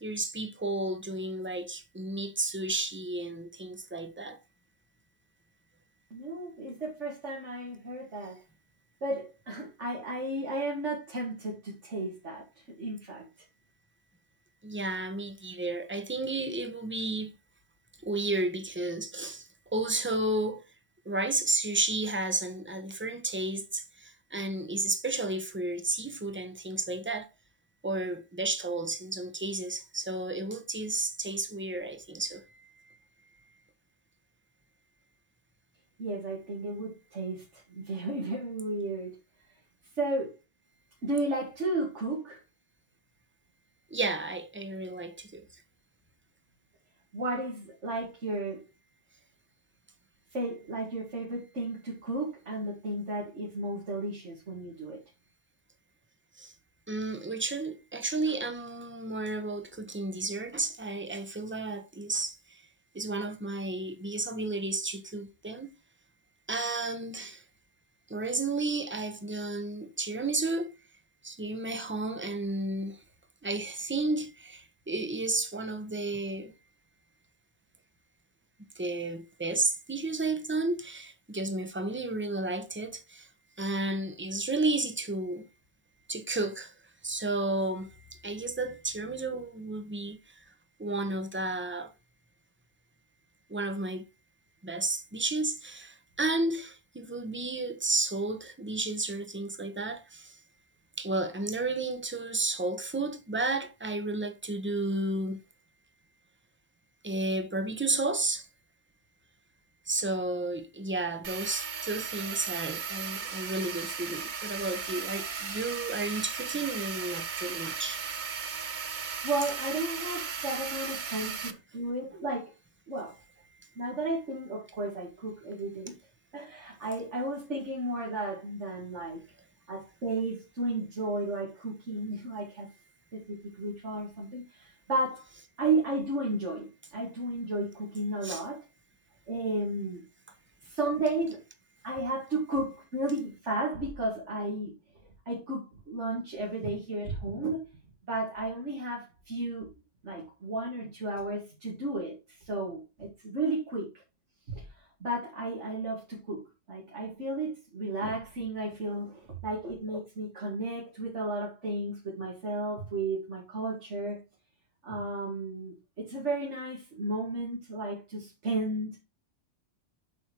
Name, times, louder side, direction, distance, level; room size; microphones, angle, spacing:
voice 1, 0.0-4.4 14.6-17.4 18.0-20.7 21.0-27.3 27.8-33.0 43.9-45.6 56.4-56.5 56.9-62.6 62.9-65.7 66.5-67.4 68.1-70.7 71.2-73.0 73.4-76.5 78.8-83.3 83.6-85.5 86.1-86.7 87.0-90.5 90.8-91.9 93.5-94.0 94.6-100.4 101.0-105.4 107.0-108.5 109.9-118.0 138.2-138.4, right 2 dB, 10° right, 1.0 m, -32 dB
voice 2, 6.1-8.4 9.0-12.4 12.8-13.3 36.0-39.2 40.0-40.3 41.0-42.4 47.1-48.6 50.3-55.0 119.2-122.5 122.9-123.2 123.8-125.9 126.3-129.2 129.7-132.7 133.1-135.2 135.6-138.6 139.3-140.0 140.6-141.4 141.8-144.7 145.3-147.7 148.1-149.7 150.0-153.9 154.5-154.6 155.0-156.4 156.7-164.2 164.8-169.0, right 2 dB, 80° right, 2.3 m, -33 dB
sound 1, 111.2-121.5, right 6 dB, 45° right, 1.0 m, -36 dB
8.8 x 6.2 x 3.0 m
omnidirectional pair, 1.2 m